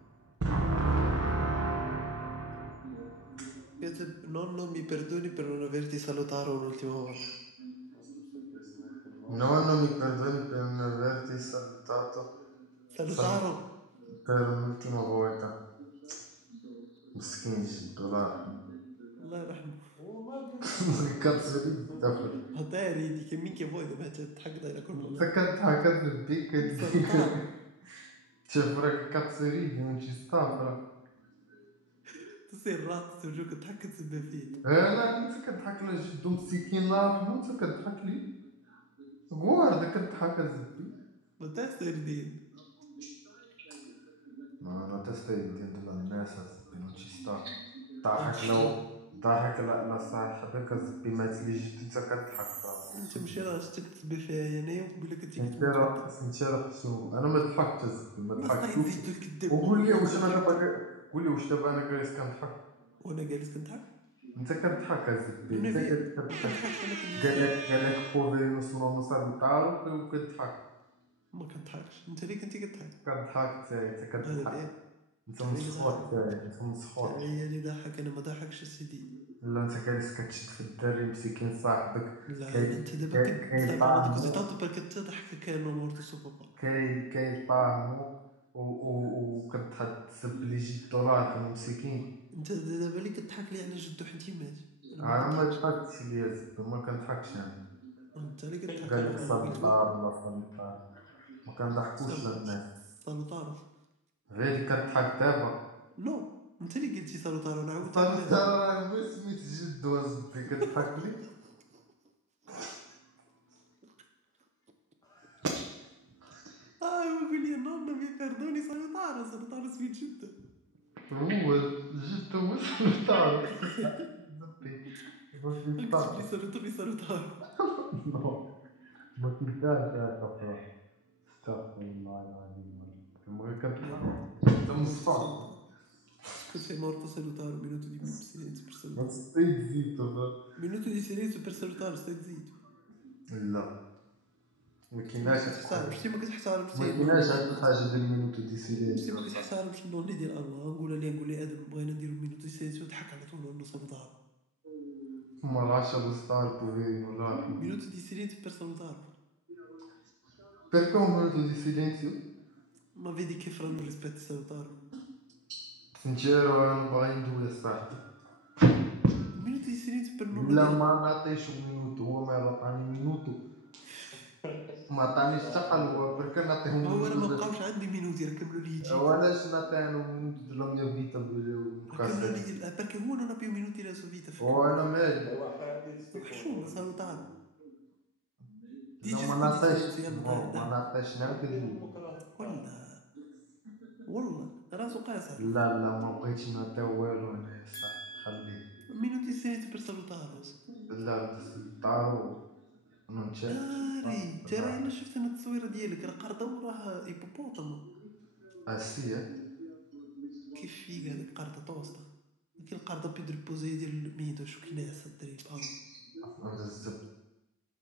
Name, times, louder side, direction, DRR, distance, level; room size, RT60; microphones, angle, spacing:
voice 1, 0.4-4.0 7.1-7.3 7.6-7.8 8.1-13.3 14.0-16.2 16.5-19.3 20.6-22.6 24.9-27.3 27.8-28.1 28.5-30.8 31.5-31.6 32.1-32.3 34.5-38.2 39.3-41.0 42.8-43.1 43.7-43.9 44.3-47.6 47.9-48.7 49.1-53.0 55.4-55.9 56.2-58.8 59.5-60.8 61.1-62.5 64.2-66.5 67.2-70.5 73.1-74.2 75.4-77.1 79.0-82.8 83.1-84.3 86.6-88.1 88.5-92.0 94.8-97.6 98.1-98.3 98.9-100.8 101.3-102.6 104.3-105.5 107.9-110.8 112.5-112.7 115.4-115.5 116.2-116.4 120.9-123.7 124.3-126.1 127.6-128.4 129.2-130.6 131.4-132.9 133.3-135.3 136.2-136.6 138.0-138.2 138.5-138.6 138.9-140.6 143.3-143.7 144.9-145.9 146.7-149.2 154.6-157.8 159.5-159.9 160.4-162.1 164.9-165.0 165.5-165.6 165.9-168.7 169.0-169.4 170.3-173.3 173.7-173.8 174.9-177.4 178.8-182.3 184.4-185.3 187.0-187.2 187.6-187.7 188.5-189.8 190.1-191.7 193.1-193.2 193.6-194.1 195.4-197.8 198.3-198.6 198.9-199.0 200.7-202.4 203.1-203.5 204.0-204.1 204.6-204.7 208.0-208.1 208.4-210.7 210.9-211.2 211.8-211.9 214.7-214.8 215.5-217.1, right 2 dB, 85° right, 0 dB, 1.0 m, -31 dB
voice 2, 3.8-7.2 12.9-13.6 19.2-20.0 22.5-25.2 26.6-27.4 32.0-34.5 41.4-42.4 48.2-48.8 52.8-56.1 58.4-60.4 63.0-63.8 65.5-68.2 71.3-72.9 74.2-74.7 75.4-76.2 77.0-79.0 82.3-83.4 83.7-86.5 92.3-94.6 94.9-95.5 98.1-99.8 102.1-102.5 103.0-103.6 106.0-106.3 106.6-108.3 110.6-110.9 111.2-111.8 112.5-112.7 113.8-113.9 116.8-120.3 123.4-123.5 123.8-124.1 125.5-127.4 133.8-134.0 134.8-135.6 136.4-139.2 140.6-142.5 145.2-147.6 149.0-154.1 157.6-159.1 163.0-164.7 169.4-170.9 173.8-174.3 176.8-179.0 181.9-184.7 186.1-187.2 189.0-190.7 192.4-193.0 194.1-195.5 198.9-200.5 203.4-207.8 210.5-212.1 212.6-215.7, right 1 dB, 30° right, 5 dB, 0.8 m, -37 dB
voice 3, 8.5-9.5 20.0-22.0 64.4-64.5 98.2-98.3 98.7-99.9 100.5-100.6 100.9-101.6 115.0-115.5 174.1-174.9 175.4-176.2 185.2-186.8 187.1-187.2 191.2-192.6 197.7-199.0, left 1 dB, 15° left, -1 dB, 1.6 m, -44 dB
7.4 x 5.7 x 5.6 m, 0.90 s
head